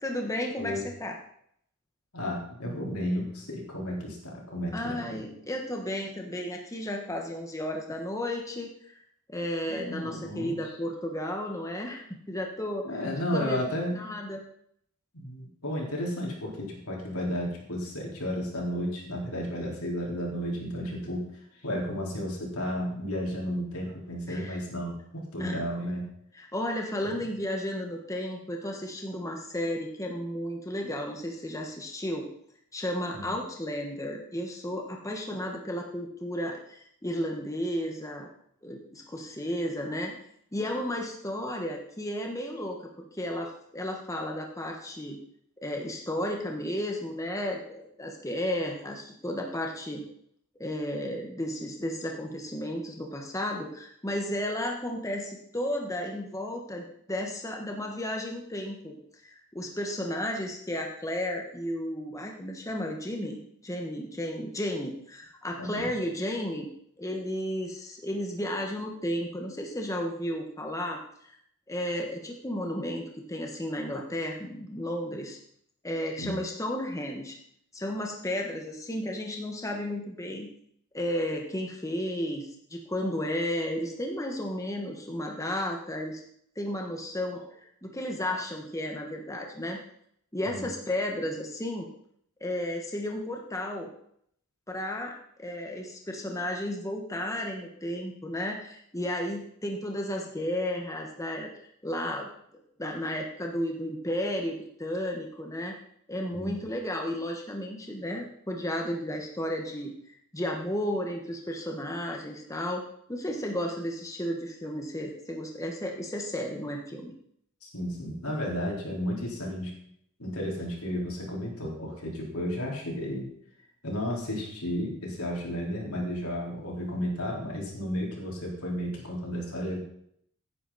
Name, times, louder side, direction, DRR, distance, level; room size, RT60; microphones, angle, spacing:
voice 1, 0.0-1.2 4.7-8.9 9.3-12.9 13.3-13.6 14.0-14.4 24.3-24.6 25.4-25.6 26.3-32.3 32.7-38.3 38.6-40.1 40.5-45.2 45.6-50.0 50.6-63.4 63.6-66.7 67.0-71.4 71.7-75.4 75.8-77.4 77.7-80.5 80.9-86.2 86.5-89.8 90.3-91.9 92.4-93.9 94.7-101.5 101.8-102.3 102.8-105.8 106.1-109.9 110.3-112.8 113.1-117.1, left 1 dB, 15° left, 1 dB, 1.4 m, -33 dB
voice 2, 2.1-5.2 9.6-10.7 12.8-14.2 15.1-26.1 27.0-27.2 33.1-33.3 65.6-65.9 76.2-76.4 88.2-88.4 90.5-90.7 106.3-106.5 117.6-119.7 120.2-123.3 123.8-129.8, equal, 80° left, -2 dB, 4.4 m, -33 dB
16.0 x 9.7 x 4.2 m, 0.69 s
head